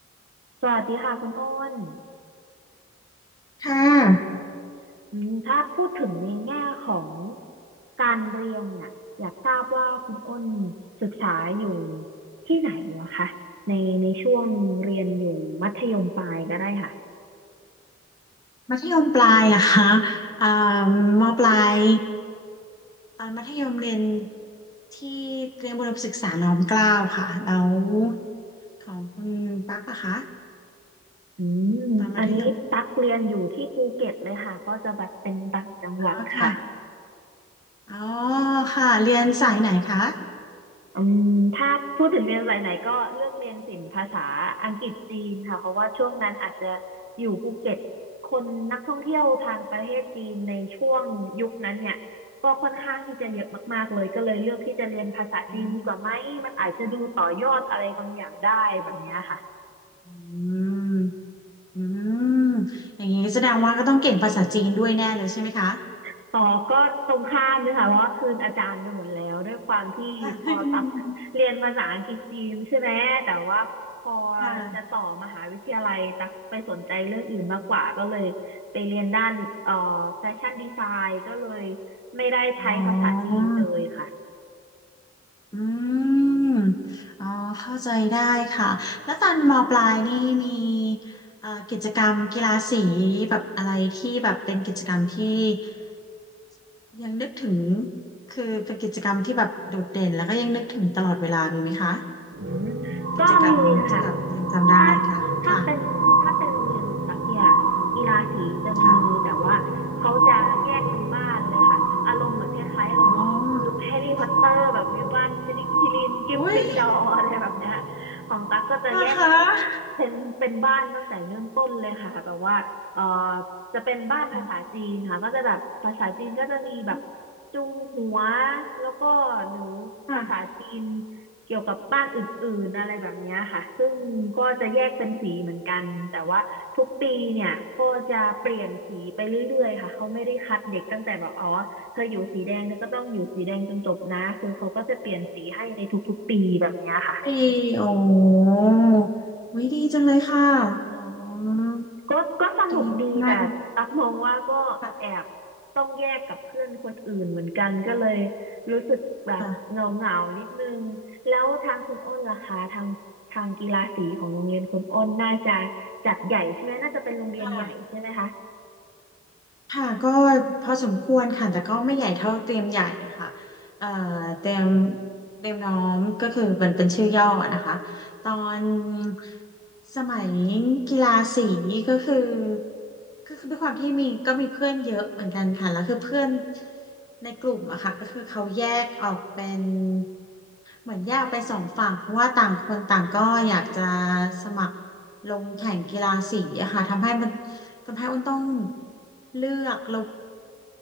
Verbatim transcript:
สวัสดีค่ะคุณอ้นค่ะอืมถ้าพูดถึงในแง่ของการเรียนเนี่ยอยากทราบว่าคุณอ้นศึกษาอยู่ที่ไหนเหรอคะในในช่วงเรียนอยู่มัธยมปลายก็ได้ค่ะมัธยมปลายอะคะอ่ามปลายตอนมัธยมเรียนที่เรียนบุรพศึกษาน้อมเกล้าค่ะแล้วของคุณตั๊กอะคะอืมตอนมัอันนี้ธยมตักเรียนอยู่ที่ภูเก็ตเลยค่ะก็จะแบบเป็นต่างจังหอ๋อวัดค่ะค่ะอ๋อค่ะเรียนสายไหนคะอืมถ้าพูดถึงเรียนสายไหนก็เลือกเรียนศิลป์ภาษาอังกฤษจีนค่ะเพราะว่าช่วงนั้นอาจจะอยู่ภูเก็ตคนนักท่องเที่ยวทางประเทศจีนในช่วงยุคนั้นเนี่ยก็ค่อนข้างที่จะเยอะมากๆเลยก็เลยเลือกที่จะเรียนภาษาจีนดีกว่าไหมมันอาจจะดูต่อยอดอะไรบางอย่างได้แบบเนี้ยค่ะอืมอืมอย่างนี้แสดงว่าก็ต้องเก่งภาษาจีนด้วยแน่เลยใช่ไหมคะ ต่อก็ตรงข้ามเลยค่ะเพราะว่าคืนอาจารย์ไปหมดแล้วด้วยความที่พอตัก เรียนภาษาอังกฤษจีนใช่ไหมแต่ว่าพอจะค่ะต่อมหาวิทยาลัยตักไปสนใจเรื่องอื่นมากกว่าก็เลยไปเรียนด้านเอ่อแฟชั่นดีไซน์ก็เลยไม่ได้อ๋ใช้ภาษาจีอนเลยค่ะอืมอ๋อเข้าใจได้ค่ะแล้วตอนมปลายนี่มีเอ่อกิจกรรมกีฬาสีแบบอะไรที่แบบเป็นกิจกรรมที่ยังนึกถึงคือเป็นกิจกรรมที่แบบโดดเด่นแล้วก็ยังนึกถึงตลอดเวลามีไหมคะอืมก็มีกิจกรรมที่ค่ะแบบยังจำได้ถ้าค่ะถ้าค่ะเป็นถ้าเป็นโรงเรียนตักอย่างกีฬาสีจะมีค่ะแต่ว่าเขาจะแยกเป็นบ้านเลยค่ะอารมณ์เหมือนคล้ายๆเราอ๋อดูแฮร์รี่พอตเตอร์แบบมีบ้านสลิธีรินกริฟอุ้ยฟินดอร์อะไรแบบเนี้ยของตั๊กก็จะแยกนะคะเป็นเป็นบ้านตั้งแต่เริ่มต้นเลยค่ะแบบว่าเอ่อจะเป็นบ้านภาษาจีนค่ะก็จะแบบภาษาจีนก็จะมีแบบจุงหัวแล้วก็หรือภาษาค่ะจีน เกี่ยวกับบ้านอื่นๆอะไรแบบเนี้ยค่ะซึ่งก็จะแยกเป็นสีเหมือนกันแต่ว่าทุกปีเนี่ยก็จะเปลี่ยนสีไปเรื่อยๆค่ะเขาไม่ได้คัดเด็กตั้งแต่แบบอ๋อเธออยู่สีแดงเธอก็ต้องอยู่สีแดงจนจบนะคือเขาก็จะเปลี่ยนสีให้ในทุกๆปีแบบเนี้ยค่ะ ปีโอ้วิดีจังเลยค่ะอ๋อก็ก็สนุดีกดีแต่มากตักมองว่าก็แอค่ะบต้องแยกกับเพื่อนคนอื่นเหมือนกันก็เลยรู้สึกแบบค่ะ เหงาเหงานิดนึงแล้วทางคุณอ้นล่ะคะทางทางกีฬาสีของโรงเรียนคุณอ้นน่าจะจัดใหญ่ใช่ไหมน่าจะเป็นโรงเรียนใหญ่ค่ะใช่ไหมคะค่ะก็พอสมควรค่ะแต่ก็ไม่ใหญ่เท่าเตรียมใหญ่ค่ะเอ่อเตรียมเตรียมน้อมก็คือมันเป็นชื่อย่ออะนะคะตอนสมัยกีฬาสีก็คือก็คือด้วยความที่มีก็มีเพื่อนเยอะเหมือนกันค่ะแล้วคือเพื่อนในกลุ่มอะค่ะก็คือเขาแยกออกเป็นเหมือนแยกออกเป็นสองฝั่งเพราะว่าต่างคนต่างก็อยากจะสมัครลงแข่งกีฬาสีอะค่ะทำให้มัน ทำให้อ้นต้องเลือกแล้ว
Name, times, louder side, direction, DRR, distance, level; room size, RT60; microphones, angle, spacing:
voice 1, 0.6-2.0 5.1-7.4 8.0-8.9 9.2-10.7 11.0-12.1 12.5-13.3 13.7-16.9 31.4-36.6 40.9-46.8 47.2-47.8 48.2-52.0 52.4-59.4 66.0-70.8 71.2-73.7 74.0-81.8 82.1-84.1 102.4-104.1 104.7-105.0 105.4-107.6 107.9-109.7 110.0-113.2 113.6-119.2 120.0-122.7 122.9-123.4 123.7-127.0 127.5-131.0 131.5-141.7 142.0-146.0 146.3-147.2 152.1-153.5 153.8-155.2 155.7-159.0 159.3-161.0 161.2-163.0 163.3-168.3, right 2 dB, 65° right, 8 dB, 1.4 m, -26 dB
voice 2, 3.6-4.2 18.7-22.0 23.2-24.3 24.9-28.1 28.9-30.3 32.0-32.5 36.1-36.6 37.9-40.2 55.5-56.1 60.1-61.1 61.7-65.8 70.2-71.2 74.4-74.8 82.6-83.7 85.5-91.0 91.4-95.7 96.9-97.9 98.3-102.0 103.3-105.2 105.5-105.7 108.8-109.0 113.0-113.7 116.3-116.7 118.9-119.8 124.3-124.5 126.9-127.0 130.1-130.3 147.2-149.1 149.5-151.8 152.7-153.5 154.8-154.9 159.4-159.6 167.4-167.7 169.7-173.4 173.8-175.0 175.4-179.3 179.9-182.6 183.3-186.4 187.2-190.1 190.9-194.7 195.2-197.4 197.9-198.7 199.3-200.0, left 1 dB, 20° left, 6 dB, 1.4 m, -23 dB
sound 1, 102.3-119.2 119.9-120.0, right 3 dB, 90° right, 1.1 m, -23 dB
27.0 x 22.0 x 8.3 m, 2.4 s
head